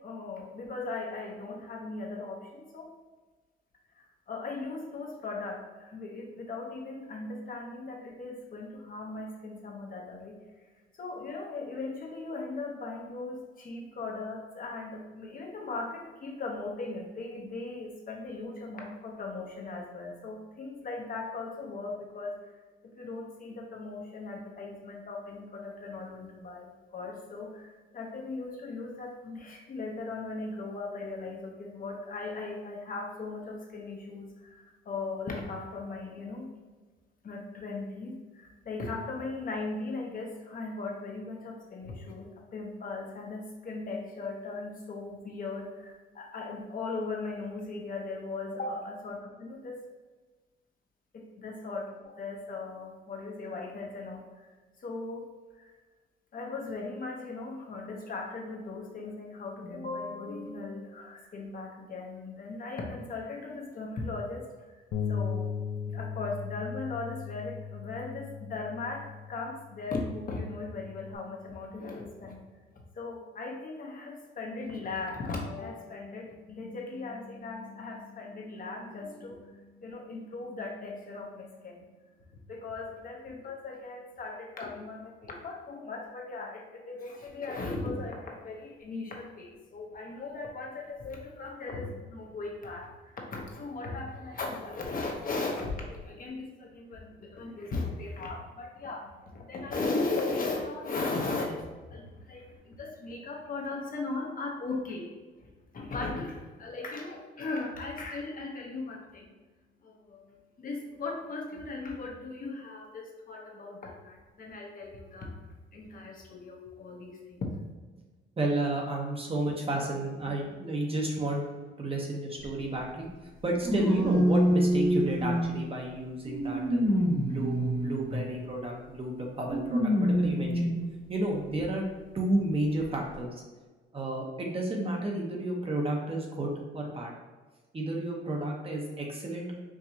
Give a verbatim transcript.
uh, because I, I don't have any other option. So uh, I use those products wi- without even understanding that it is going to harm my skin some other way. So, you know, e- eventually you end up buying those cheap products, and even the market keep promoting it. They, they spend a huge amount for promotion as well. So things like that also work, because if you don't see the promotion advertisement of any product, you're not going to buy, of course. So that time I used to use that foundation. Later on, when I grow up, I realized, okay, what I, I, I have so much of skin issues, uh, like after my, you know, uh, twenties. Like after my nineteen, I guess I got very much of skin issue, pimples, and the skin texture turned so weird. I, I- all over my nose area, there was a, a sort of, you know, this it, this sort of this uh, what do you say, whiteheads and all. So I was very much, you know, uh, distracted with those things, like how to get my original uh, skin back again. Then I consulted to this dermatologist. So, of course, the dermatologist, where it, where this dermat comes, there you, you know it very well how much amount you have to spend. So I think I have spent it lakh. I have spent it literally. I'm saying I'm, I have spent it lakh just to, you know, improve that texture of my skin, because then pimples again started coming on my face. Not too much, but yeah, it, it eventually, I think, was at a very initial phase. So I know that once it is going to come, there is no going back. So what happened? I, again, this is again when when this is very hard. But yeah, then I like this makeup products and all are okay, but uh, like you know, I still I'll tell you one thing. Uh, this what first you tell me, what do you have this thought about that? Then I'll tell you the entire story of all these things. Well, uh, I'm so much fascinated. I, I just want to listen your story badly. But still, you know what mistake you did actually by using that uh, blue blueberry product, blue bu- bubble product, whatever you mentioned. You know there are two major factors. Uh, it doesn't matter either your product is good or bad. Either your product is excellent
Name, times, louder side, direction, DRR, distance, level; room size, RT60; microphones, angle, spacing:
voice 1, 0.0-2.9 3.9-10.4 10.9-22.4 22.8-36.5 37.2-49.8 51.1-54.5 54.8-55.3 55.5-55.7 56.3-64.8 65.1-72.4 72.7-109.3 109.8-115.3 115.7-117.5, left 3 dB, 45° left, -1 dB, 0.9 m, -38 dB
Bass guitar, 64.9-71.2, left 6 dB, 65° left, 0.4 m, -37 dB
voice 2, 118.4-121.5 121.8-123.1 123.4-126.8 127.2-130.7 131.1-131.9 132.1-133.3 133.9-137.1 137.7-139.5, right 1 dB, 30° right, 0 dB, 0.8 m, -32 dB
sound 1, 122.4-122.5 123.6-125.7 126.2-128.3 129.5-130.9 131.6-131.7 132.8-132.9, equal, 5° left, 1.1 m, -26 dB
4.7 x 2.6 x 2.7 m, 1.3 s
cardioid pair, 90°, 20 cm